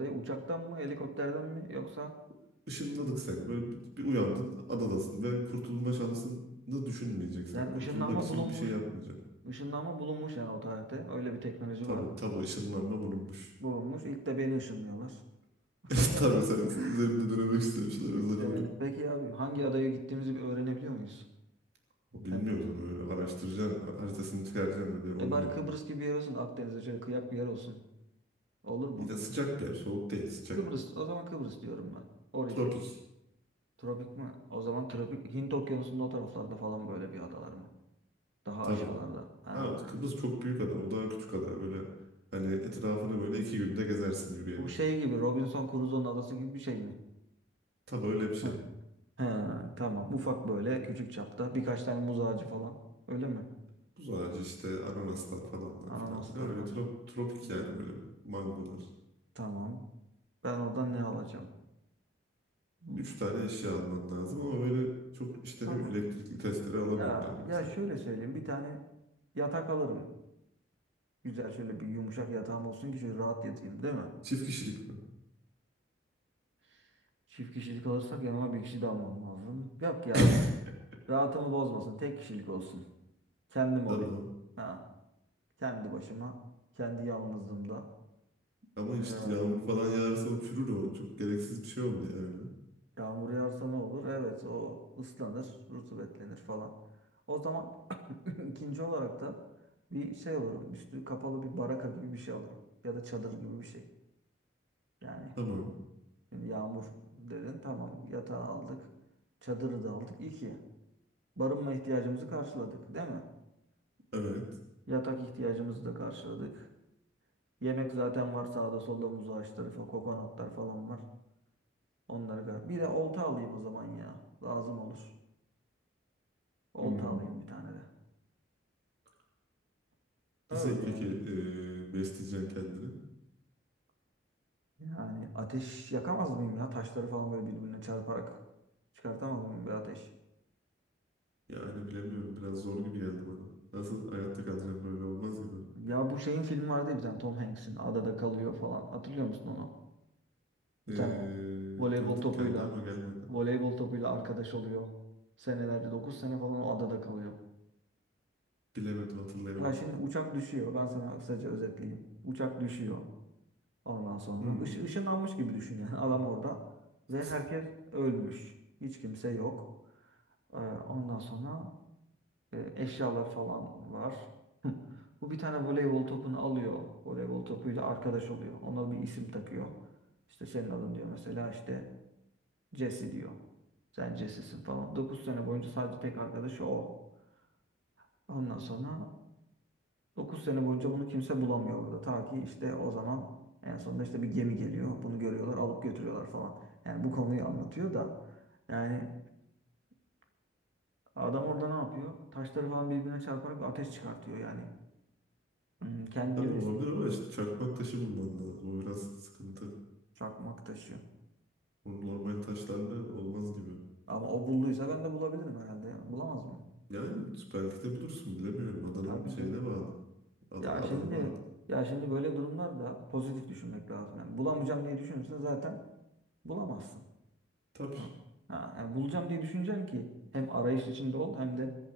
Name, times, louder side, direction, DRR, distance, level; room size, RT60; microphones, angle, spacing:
voice 1, 0.0-2.2 7.5-8.7 9.4-12.0 13.6-15.2 16.0-16.3 16.8-17.0 18.1-21.2 22.3-22.4 25.2-27.8 28.6-29.1 30.6-32.0 32.3-32.6 33.8-37.7 38.5-39.7 44.6-46.9 48.4-48.6 49.2-52.8 53.1-53.5 55.9-56.7 57.4-57.8 59.4-59.8 60.4-61.5 62.8-63.0 65.7-65.9 66.9-68.8 69.3-70.1 71.2-74.1 77.3-80.3 81.1-82.8 83.5-84.1 84.6-84.8 85.6-86.4 86.8-87.8 89.0-89.4 93.0-96.7 97.3-97.7 98.1-99.4 99.9-102.5 102.8-103.9 105.0-105.3 106.3-108.8 109.4-110.6 111.4-113.2 114.9-116.7 117.6-121.0 122.1-125.1 126.7-127.9 130.5-131.1 134.8-138.4 139.0-140.1 145.5-149.7 150.9-151.3 151.8-152.7 153.3-154.9 155.4-157.3 159.6-163.0 163.9-166.6 167.1-168.5 168.8-169.6 170.5-171.7 172.5-174.2 174.6-174.8 175.2-179.7 180.4-181.9 182.7-183.4 184.0-186.9 188.3-189.1 190.2-193.3 193.6-196.5 196.8-198.1 198.7-199.1 201.2-204.7 205.8-206.6 210.2-211.0 214.1-216.6 219.1-219.6 220.6-221.3 221.7-225.8 226.4-227.0 228.0-228.1 228.5-230.1 230.3-231.7, right 1 dB, 85° right, 4 dB, 2.2 m, -36 dB
voice 2, 2.7-6.4 6.7-9.2 11.9-13.5 15.9-18.6 22.1-25.5 29.0-30.6 32.6-32.7 38.7-38.9 39.5-41.9 42.3-44.7 47.9-48.5 54.0-58.0 58.2-58.8 63.0-67.3 74.2-75.0 80.1-80.5 83.9-84.3 88.8-92.5 105.4-105.7 114.1-114.4 126.8-127.2 130.5-133.0 141.5-145.6 150.9-153.2 158.7-159.7 164.4-164.7 167.2-167.3 206.4-209.1 209.4-209.7 211.8-213.8 216.9-219.9 220.5-221.3 227.7-228.1, equal, 60° right, 1 dB, 2.9 m, -35 dB
22.0 x 10.5 x 5.0 m, 0.82 s
head